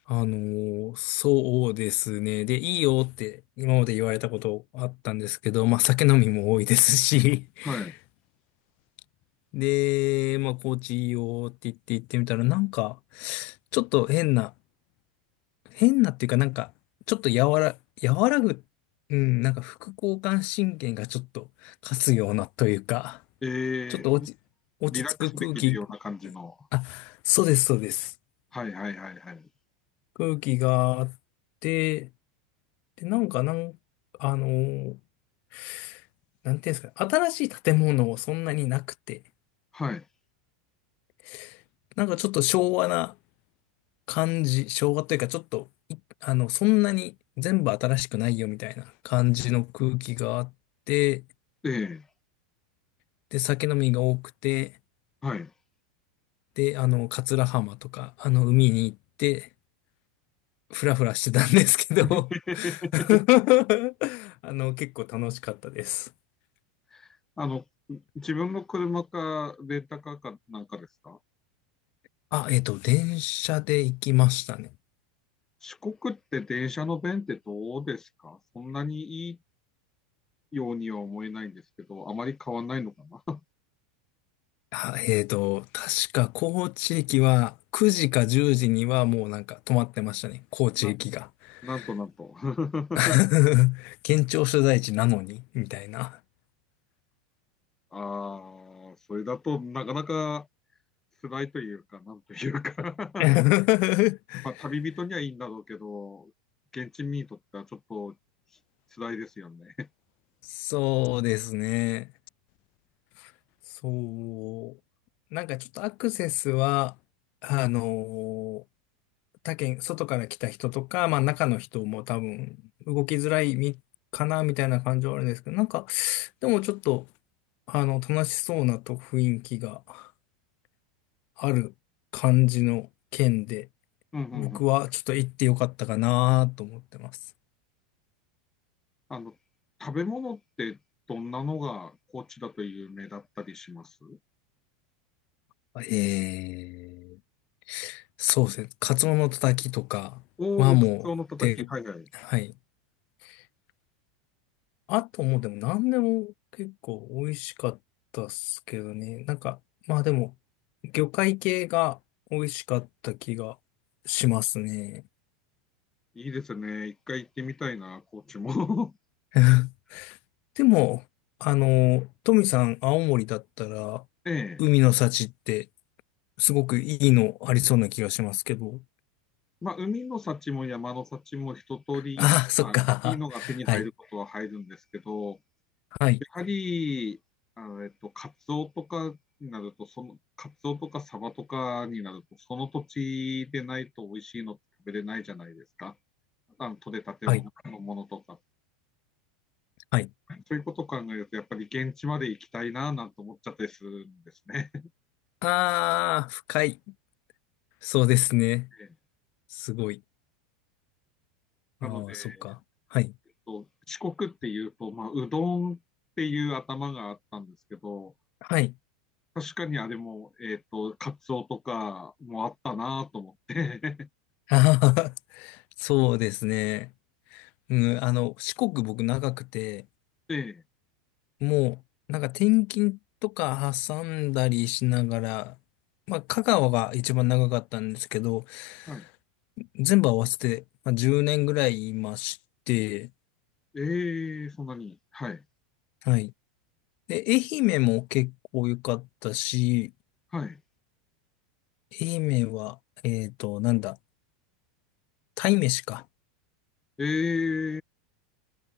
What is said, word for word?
あのーそうですね。で、いいよって今まで言われたことあったんですけど、まあ酒飲みも多いですし、はい。で、まあコーチいいよって言って行ってみたらなんか、ちょっと変な、変なっていうかなんか、ちょっと和ら、和らぐ、うん、なんか副交感神経がちょっと勝つようなというか、えー、ちょっと落ち、落ち着リラックスでく空気、きるような感じの。あ、そうです、そうです。はいはいはいはい。空気があって、で、なんかなん、あのーなんていうんですかね、新しい建物もそんなになくて、はい。なんかちょっと昭和な感じ、昭和というかちょっと、いあの、そんなに全部新しくないよみたいな感じの空気があって、ええ、で、酒飲みが多くて、はい。で、あの、桂浜とか、あの、海に行って、ふらふらしてたんですけどあの、結構楽しかったです。あの、自分の車かレンタカーかなんかですか？あ、えっと、電車で行きましたね。四国って電車の便ってどうですか？そんなにいいようには思えないんですけど、あまり変わんないのかな？あ、えっと、確か高知駅はくじかじゅうじにはもうなんか止まってましたね。高知な、駅が。なんとなんと。県庁所在地なのに、みたいな。ああ、それだとなかなか辛いというか、なんというかまあ、旅人にはいいんだろうけど、現地民にとってはちょっと辛いですよね。そうですね。そう。なんかちょっとアクセスは、あの他県、外から来た人とか、まあ中の人も多分動きづらいみかな、みたいな感じはあるんですけど、なんか、でもちょっと、あの、楽しそうなと雰囲気がある感じの県で、うんうんうん。僕はちょっと行ってよかったかなと思ってます。あの、食べ物ってどんなのが高知だと有名だったりします？えー、そうですね。カツオのたたきとかはおおー、カツオもう、のたたき。で、はいはい。はい。あともうでも何でも結構美味しかったっすけどね。なんか、まあでも、魚介系が美味しかった気がしますね。いいですね。一回行ってみたいな、高知も。でも、あの、トミさん、青森だったら、ええ。海の幸ってすごくいいのありそうな気がしますけど。まあ、海の幸も山の幸も一通りいいのあ、そっが、いいか。のが手に入るはい。ことは入るんですけど、はい。やはり、あのえっと、カツオとかになると、その、カツオとかサバとかになると、その土地でないと美味しいのって食べれないじゃないですか。あの、取れたてはい。のものとか。はい。そういうことを考えると、やっぱり現地まで行きたいな、なんて思っちゃったりするんですね。あー、深い。そうですね。すごい。なので、あー、そっか。はい。えっと、四国っていうと、まあ、うどんっていう頭があったんですけど、はい。確かにあれも、えっと、カツオとかもあったなと思って。あははそうですね。うん、あの、四国僕長くて、で、もう、なんか転勤とか挟んだりしながら、まあ、香川が一番長かったんですけど、はい。全部合わせて、まあ、じゅうねんぐらいいまして、ええ、そんなに。はい。はい。で、愛媛も結構良かったし、はい。愛媛は、えっと、なんだ、鯛めしか。ええ、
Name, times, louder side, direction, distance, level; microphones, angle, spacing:
voice 1, 0.1-7.9 9.5-14.5 15.7-16.7 17.1-18.6 19.1-23.2 23.9-24.2 24.8-25.8 26.7-28.1 30.2-31.1 31.6-32.1 33.0-33.8 34.2-35.0 35.5-36.0 36.4-39.2 41.3-41.6 42.0-43.1 44.1-50.5 50.9-51.2 53.3-54.7 56.6-59.5 60.7-62.3 62.5-66.1 72.3-74.7 84.7-91.9 93.0-96.2 103.2-104.5 110.5-112.1 113.8-114.8 115.3-116.9 117.4-118.6 119.4-122.6 122.9-123.8 124.1-127.0 127.7-130.1 131.4-131.7 132.1-132.9 133.1-133.7 134.3-137.1 145.7-147.2 147.7-150.2 150.6-151.0 151.4-151.7 152.3-152.5 153.2-153.4 154.9-157.8 158.1-159.6 159.9-160.3 160.8-162.0 162.3-163.5 164.1-165.0 169.3-170.2 170.6-171.0 171.4-174.0 174.6-175.7 176.4-178.8 182.2-183.9 186.0-186.2 197.3-197.4 199.9-200.1 205.4-206.8 207.8-208.7 209.5-210.0 211.8-212.6 212.9-213.1 218.5-218.7 224.5-226.9 227.3-229.8 231.4-231.8 232.1-235.5 236.1-239.1 239.6-242.4 242.7-243.1 246.0-246.3 247.1-249.9 251.9-252.8 253.0-254.0 255.4-256.0, left 24 dB, 45° left, 6.2 m, -25 dB
voice 2, 7.6-7.9 23.4-24.1 24.9-26.7 28.5-29.5 39.7-40.1 51.6-52.1 55.2-55.5 62.0-63.2 66.9-67.1 67.4-71.2 75.6-79.4 80.5-83.4 90.8-90.9 91.6-93.2 97.9-100.5 101.2-103.3 104.4-106.3 106.7-108.1 108.9-109.9 134.1-134.6 139.1-139.3 139.8-140.8 141.1-144.2 150.4-150.8 151.0-152.1 166.2-168.9 169.4-169.5 174.2-174.6 179.6-182.8 183.0-185.4 186.3-187.2 187.6-192.2 192.5-194.6 194.9-195.9 196.6-198.4 200.3-204.9 208.8-208.9 211.8-212.5 213.5-215.8 216.2-218.1 219.3-224.1 230.3-230.6 238.9-239.1 243.7-245.4 250.3-250.6 257.0-257.8, left 5 dB, 10° left, 4.5 m, -34 dB
supercardioid pair, 155°, 4 cm